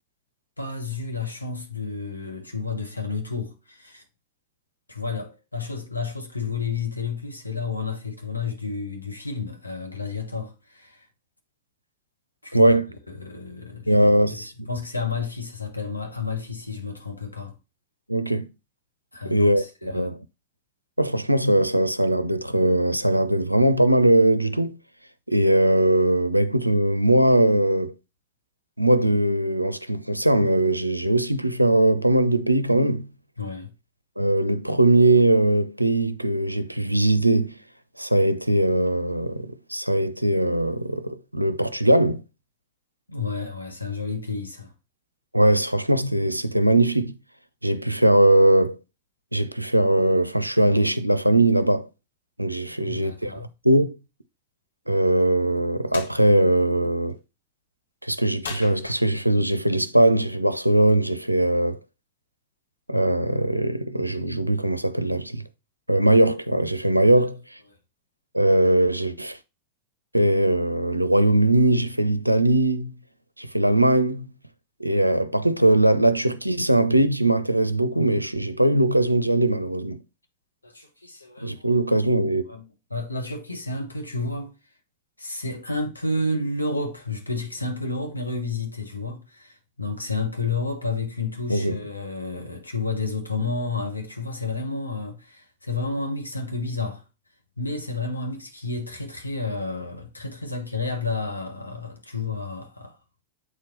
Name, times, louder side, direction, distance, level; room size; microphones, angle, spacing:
voice 1, 0.6-4.0 4.9-11.1 12.4-12.7 13.1-17.5 19.1-20.1 33.4-33.7 43.1-44.7 52.6-53.5 67.7-67.8 80.6-82.0 82.5-84.5 85.2-97.0 97.6-103.0, left 3 dB, 85° left, 1.2 m, -31 dB
voice 2, 12.5-12.9 13.9-14.7 18.1-18.5 19.3-20.2 21.0-24.8 25.3-27.9 28.8-33.1 34.2-37.5 38.0-42.2 45.3-47.1 47.6-48.8 49.3-51.9 52.4-54.0 54.9-57.2 58.0-61.8 62.9-65.4 65.9-67.4 68.3-69.4 70.1-72.9 73.4-74.3 74.8-80.0 81.4-82.5 91.5-91.8, right 1 dB, 90° right, 0.4 m, -20 dB
sound 1, 55.9-56.2 58.4-59.4, left 5 dB, 65° left, 0.9 m, -37 dB
7.9 x 4.4 x 3.0 m
figure-of-eight pair, 90°, 0 cm